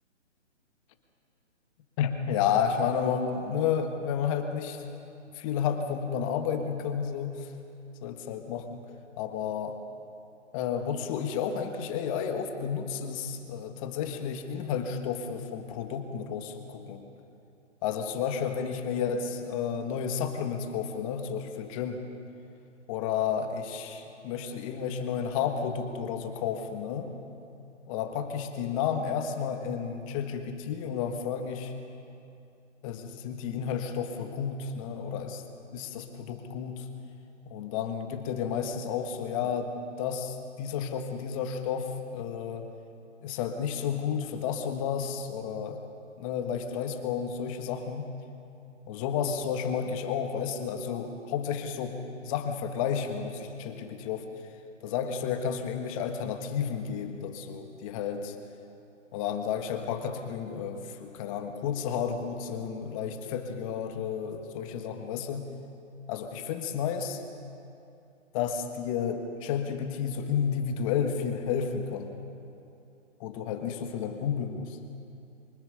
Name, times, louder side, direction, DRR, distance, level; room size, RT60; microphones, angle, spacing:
voice 1, 2.0-4.8 5.3-7.5 8.0-8.8 9.2-9.8 10.5-17.0 17.8-22.0 22.9-27.1 27.9-31.7 32.8-35.4 35.7-36.8 37.5-39.7 40.0-42.7 43.2-45.8 46.2-48.0 48.9-52.0 52.2-54.3 54.8-58.3 59.1-65.4 66.1-67.2 68.3-72.2 73.2-74.8, left 7 dB, 25° left, 6 dB, 1.7 m, -31 dB
24.5 x 19.0 x 6.6 m, 2.7 s
hypercardioid pair, 140°, 37 cm